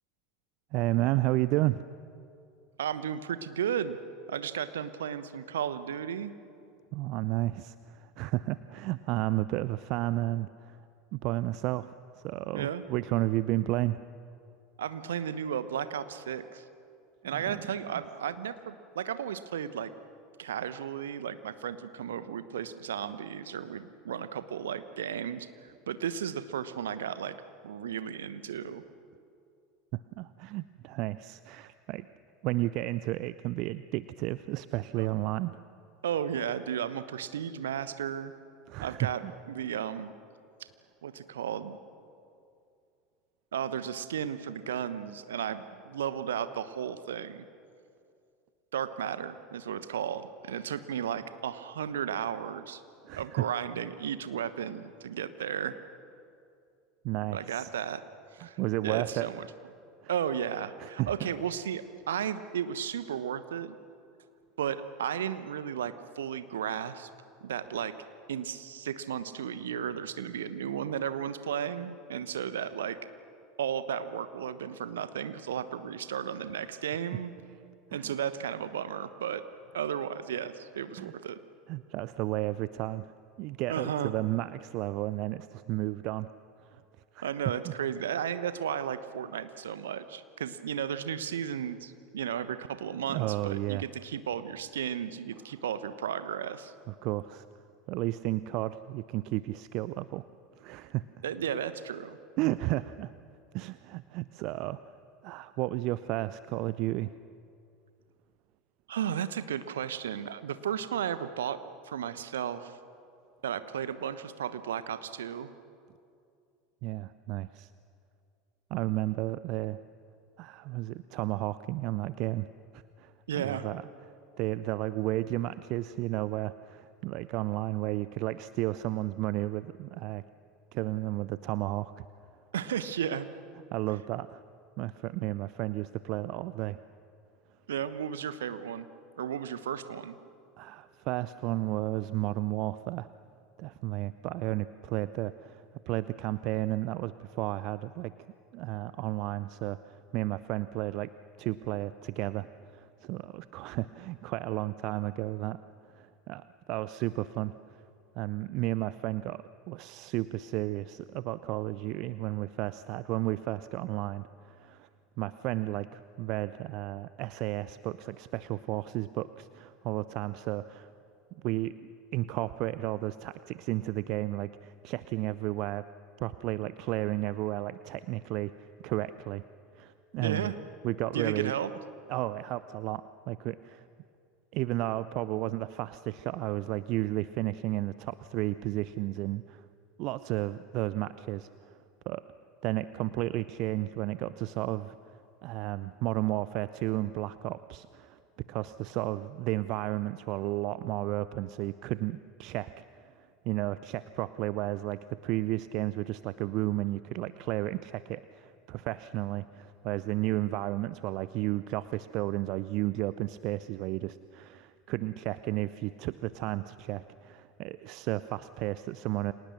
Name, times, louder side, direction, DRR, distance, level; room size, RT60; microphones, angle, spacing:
voice 1, 0.7-1.8 6.9-10.8 11.1-14.0 17.3-17.6 30.2-32.1 32.4-35.6 38.7-39.3 53.1-53.5 57.0-57.7 58.4-59.3 60.0-60.1 60.8-61.3 77.9-78.1 81.0-81.1 81.7-86.3 86.6-86.8 87.1-87.3 87.6-87.7 93.1-93.8 96.9-97.5 97.9-100.2 100.6-101.1 102.4-103.1 103.5-104.9 105.2-107.1 116.8-117.7 118.7-119.8 120.4-122.5 122.7-123.8 124.4-130.2 130.7-132.1 133.7-134.4 134.8-136.8 140.6-143.1 143.6-148.1 148.5-151.1 151.4-155.6 155.9-157.8 158.2-164.9 165.2-170.9 171.4-175.8 176.2-179.4 179.7-180.5 180.8-181.5 182.1-183.9 184.5-189.7 190.0-191.8 192.1-192.2 192.6-198.2 198.5-219.3, right 17 dB, 50° right, 15 dB, 0.6 m, -33 dB
voice 2, 2.8-4.0 4.3-6.3 12.5-12.8 14.8-16.6 17.2-19.9 20.4-27.4 27.6-28.8 35.0-35.1 36.0-38.3 38.8-40.1 41.0-41.8 43.5-47.4 48.7-52.8 53.1-55.7 57.3-58.0 58.3-58.6 58.8-59.5 60.1-63.7 64.6-67.1 67.4-67.9 68.3-73.0 73.6-77.3 77.9-79.4 79.7-81.4 83.7-84.1 87.2-96.7 101.2-102.2 108.9-111.6 111.8-112.7 113.4-115.5 123.3-123.7 132.5-133.3 137.7-138.9 139.2-140.2 180.2-180.5 181.1-181.7, right 9 dB, 70° right, 12 dB, 1.2 m, -34 dB
29.5 x 26.0 x 6.5 m, 2.5 s
figure-of-eight pair, 75°, 0 cm